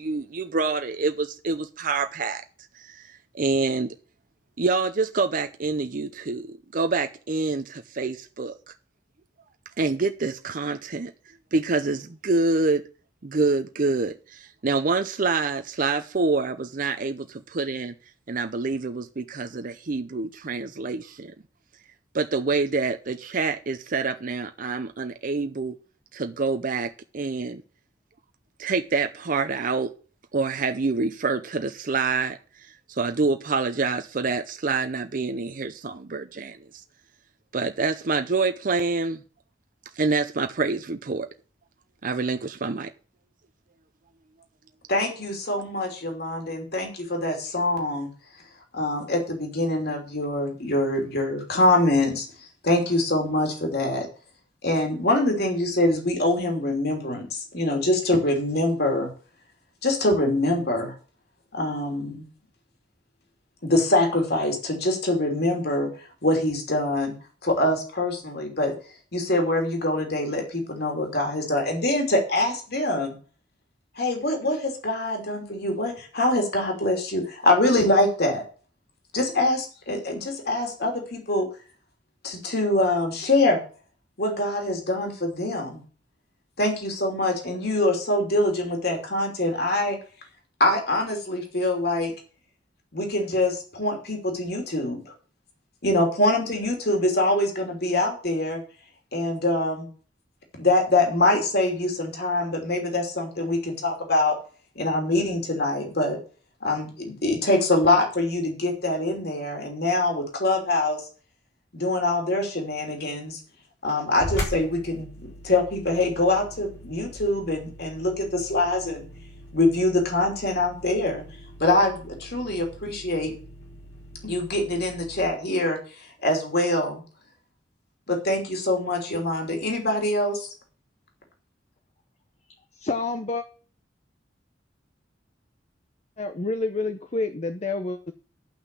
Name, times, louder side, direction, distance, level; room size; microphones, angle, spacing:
voice 1, 0.0-2.4 2.7-3.9 4.6-8.5 9.8-11.1 11.5-12.9 13.2-17.9 18.3-21.3 22.1-25.8 26.1-27.6 28.6-29.9 30.3-36.7 37.5-39.2 39.9-41.3 42.0-42.9, right 3 dB, 50° right, 0.6 m, -26 dB
voice 2, 44.9-48.1 48.7-54.1 54.6-59.1 59.8-60.9 61.5-62.3 63.6-65.9 66.2-67.1 67.4-68.7 69.1-73.2 74.0-78.4 79.1-81.5 82.2-83.6 84.2-85.8 86.6-90.0 90.6-92.1 92.9-95.0 95.8-98.6 99.1-99.9 100.6-104.4 104.7-106.2 106.6-111.0 111.7-113.4 113.8-119.1 119.5-121.2 121.6-123.3 124.2-127.0 128.1-130.5, left 1 dB, 60° left, 3.0 m, -24 dB
sound 1, 114.2-125.2, left 1 dB, 90° left, 5.4 m, -40 dB
voice 3, 132.8-133.4 136.2-138.1, left 3 dB, 40° left, 0.7 m, -28 dB
11.5 x 5.8 x 6.8 m
head